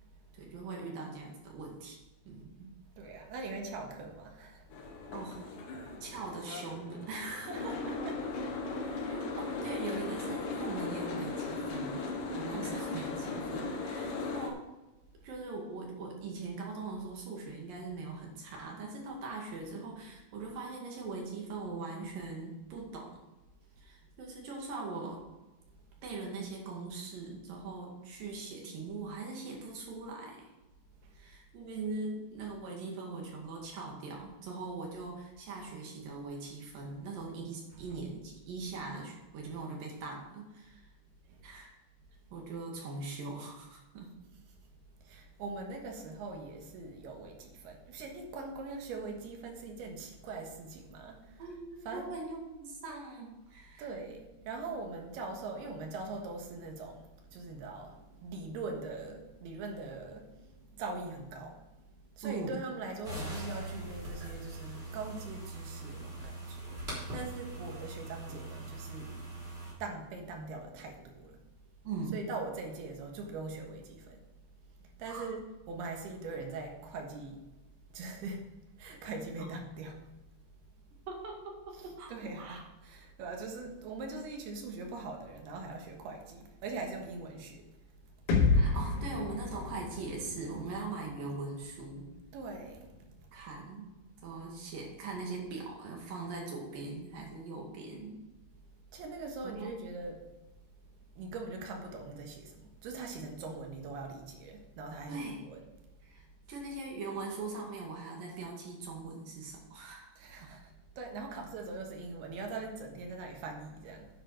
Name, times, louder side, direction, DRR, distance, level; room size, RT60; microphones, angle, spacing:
voice 1, 0.3-2.0 2.3-2.8 5.1-5.4 6.0-7.7 8.8-14.7 15.2-23.2 23.8-25.3 26.0-30.5 31.1-40.9 41.4-41.8 42.3-44.2 51.4-53.9 62.2-62.5 71.8-72.3 75.1-75.3 79.4-79.5 81.1-82.1 82.4-82.6 88.5-92.1 93.3-93.9 94.2-98.3 99.4-99.7 105.1-105.5 106.0-110.5, right 3 dB, 65° right, 0 dB, 3.8 m, -41 dB
voice 2, 3.0-4.7 7.5-8.2 12.5-12.7 31.0-31.1 37.7-37.8 41.3-41.4 45.0-51.5 51.8-52.1 53.8-61.6 62.2-69.3 69.6-71.4 72.1-74.2 75.0-77.4 77.9-78.5 78.8-80.1 81.7-87.7 92.3-92.9 98.9-100.3 101.1-105.6 110.2-114.1, right 3 dB, 80° right, 2 dB, 3.5 m, -42 dB
Boat Water vehicle, 4.7-14.5, left 3 dB, 65° left, 2.6 m, -37 dB
sound 1, 63.0-69.7, right 2 dB, 15° right, 3.8 m, -42 dB
sound 2, 88.3-92.2, left 3 dB, 85° left, 4.4 m, -31 dB
9.7 x 8.1 x 4.9 m, 1.0 s
omnidirectional pair, 4.5 m